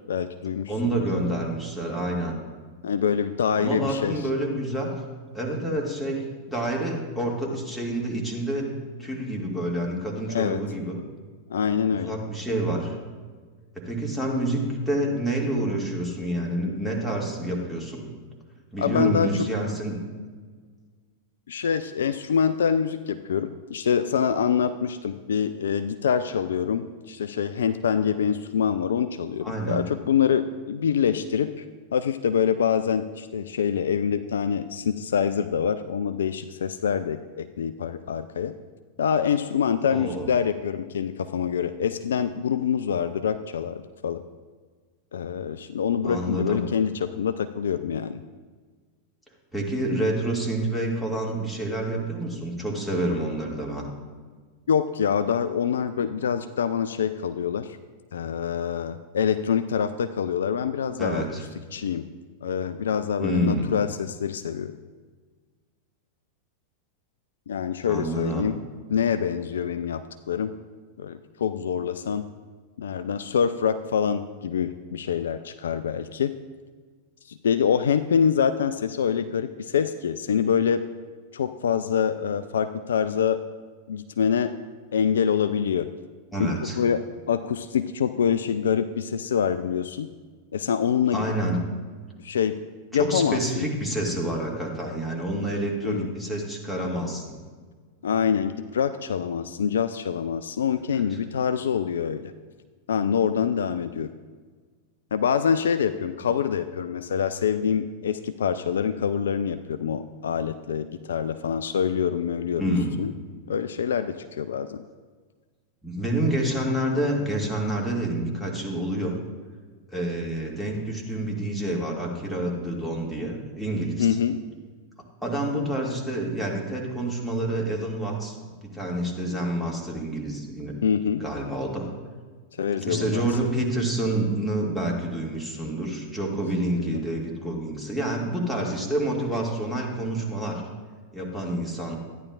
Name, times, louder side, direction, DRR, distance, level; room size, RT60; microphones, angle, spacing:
voice 1, 0.1-1.1 2.8-4.2 10.3-10.6 11.5-12.2 18.8-19.5 21.5-31.6 31.9-38.5 39.0-44.2 45.1-48.2 54.7-57.8 58.1-61.2 61.7-62.1 62.4-64.8 67.5-68.6 68.9-70.5 71.0-72.3 72.8-76.3 77.4-80.8 81.3-83.4 83.9-84.5 84.9-85.9 86.4-90.1 90.5-91.3 92.2-92.6 92.9-93.7 95.8-96.1 98.0-102.3 102.9-104.1 105.1-113.1 113.5-114.8 124.0-124.4 130.8-131.2 132.6-133.2 136.8-137.0, left 7 dB, 65° left, 11 dB, 0.3 m, -25 dB
voice 2, 0.7-2.3 3.6-4.9 5.3-8.7 9.0-11.0 11.9-12.9 13.8-18.1 18.7-20.0 29.4-29.8 39.9-40.3 46.0-46.6 49.5-53.9 61.0-61.4 63.2-63.7 67.8-68.5 86.3-86.8 91.1-91.6 92.9-97.4 100.9-101.2 112.6-112.9 115.8-119.2 119.9-124.1 125.2-128.3 128.7-130.8 131.2-131.9 132.8-140.6 141.1-142.0, right 1 dB, 5° left, -3 dB, 2.2 m, -28 dB
14.0 x 10.0 x 2.4 m, 1.5 s
figure-of-eight pair, 90°, 0 cm